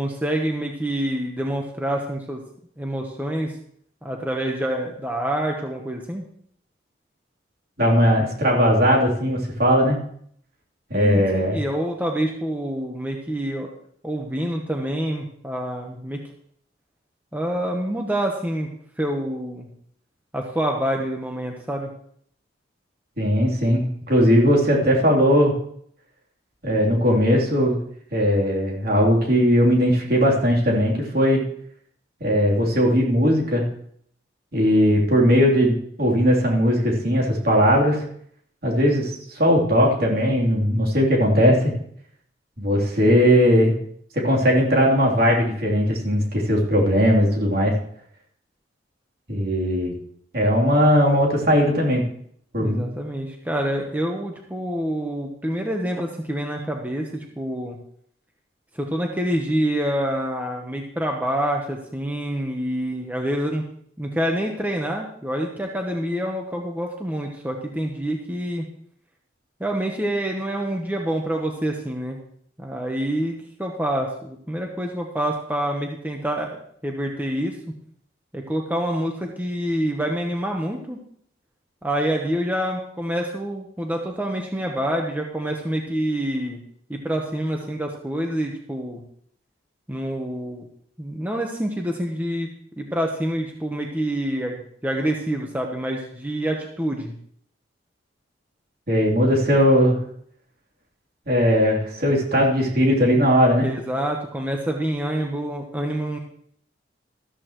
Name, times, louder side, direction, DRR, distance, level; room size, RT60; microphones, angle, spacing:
voice 1, 0.0-2.4 2.8-3.6 4.0-6.2 10.9-13.7 14.0-16.3 17.3-18.7 19.0-19.7 20.3-21.9 52.6-57.8 58.7-63.6 64.0-68.6 69.6-72.2 72.6-77.6 78.3-81.0 81.8-86.6 86.9-89.0 89.9-90.7 91.0-92.5 92.8-97.2 103.6-106.2, right 1 dB, 10° right, 1 dB, 1.0 m, -27 dB
voice 2, 7.8-10.0 10.9-11.6 23.2-25.5 26.6-27.8 28.1-31.4 32.2-33.7 34.5-38.0 38.6-41.7 42.6-43.8 44.1-47.7 49.3-49.9 50.3-52.0 52.5-52.9 98.9-100.0 101.3-103.7, equal, 55° right, -2 dB, 3.2 m, -19 dB
13.5 x 13.0 x 3.1 m, 0.65 s
head